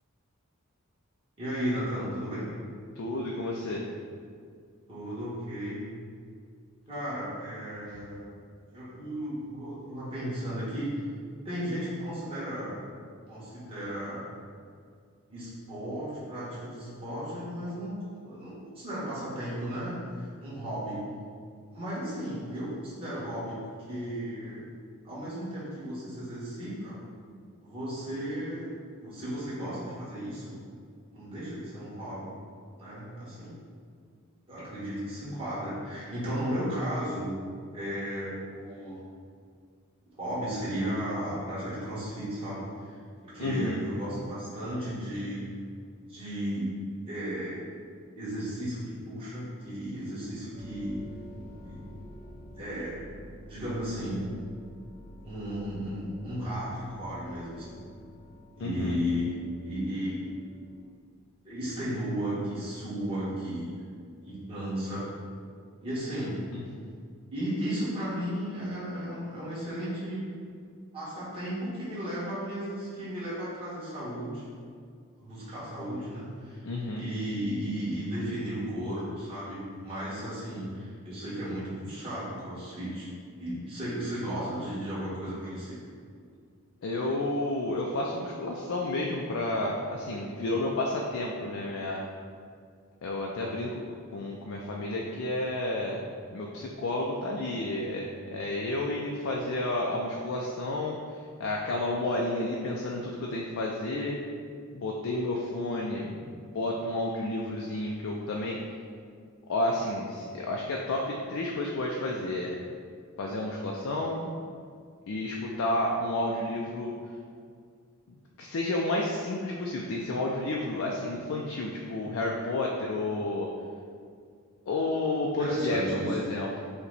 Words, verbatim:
E aí, Natan, tudo bem? Tudo e com você. Tudo ok. Cara, é, eu, eu vou- tava pensando aqui, tem gente que considera, considera esporte, prática de esporte, mas não, não considera passatempo, né? Um hobby. Mas assim, eu considero hobby porque ao mesmo tempo que você se exercita, você, se você gosta de fazer isso, não deixa de ser um hobby, né? Assim. Eu acredito que se enquadra. Então, no meu caso, é, o hobby seria a prática de CrossFit, sabe? Porque Uhum. eu gosto bastante de, de é, exercício que puxa, que exercício que, que é, digamos assim, um, um, um hardcore mesmo, assim. Uhum. E, e, e extenua, que sua, que, que cansa. E assim, e isso para mim é, é um, é um excelente passatempo que me leva a me exerc- que me leva a trazer saúde, buscar saúde, né? Uhum. E, e, e definir o corpo, sabe? Mas assim, eu sei que é muito puxado o CrossFit. E você gosta de, de alguma coisa parecida? Eu eu faço musculação mesmo pra, assim, virou meu passatempo, né? Minha, eu até Aham. brinco com, com minha família que é meu psicólogo tá ali. É, é eu indo fazer a, a musculação, é aquela uma horinha ali pensando em tudo que eu tenho que fazer. Botei o meu fone, boto um audiolivrozinho que eu também, ó, assim, se- eu acho que é top três coisas que eu gosto de fazer. É fazer uma musculação e escutar um audiolivro que seja o mais simples possível. Tem que ser um audiolivro, assim, infantil, tipo Harry Potter ou, ou Percy Jackson, por Interessante isso. exemplo.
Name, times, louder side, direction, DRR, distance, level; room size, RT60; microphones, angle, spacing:
voice 1, 1.4-2.4 4.9-5.8 6.9-8.2 8.7-10.9 11.4-12.7 13.3-14.2 15.3-21.0 21.7-24.6 25.0-27.0 27.6-28.7 29.0-30.6 31.1-32.3 32.8-33.5 34.5-37.3 37.7-39.0 40.1-45.4 45.9-46.7 47.1-47.6 48.2-51.0 51.6-51.8 52.6-53.0 53.4-54.2 55.2-57.8 58.6-59.3 59.6-60.3 61.4-63.7 64.2-65.0 65.8-66.4 67.3-70.2 70.9-74.5 75.2-76.6 76.9-83.1 83.4-85.8 125.4-126.2, equal, 25° right, -10 dB, 1.4 m, -34 dB
voice 2, 3.0-3.8 43.4-43.8 58.6-59.0 66.5-66.9 76.7-77.0 86.8-92.0 93.0-96.0 96.3-104.2 104.7-108.6 109.5-112.6 113.2-114.3 115.1-116.9 118.4-123.5 124.7-126.6, left 2 dB, 65° left, -2 dB, 0.4 m, -31 dB
sound 1, 50.5-60.9, equal, 40° right, 0.7 m, -49 dB
5.5 x 2.2 x 4.0 m, 2.2 s
head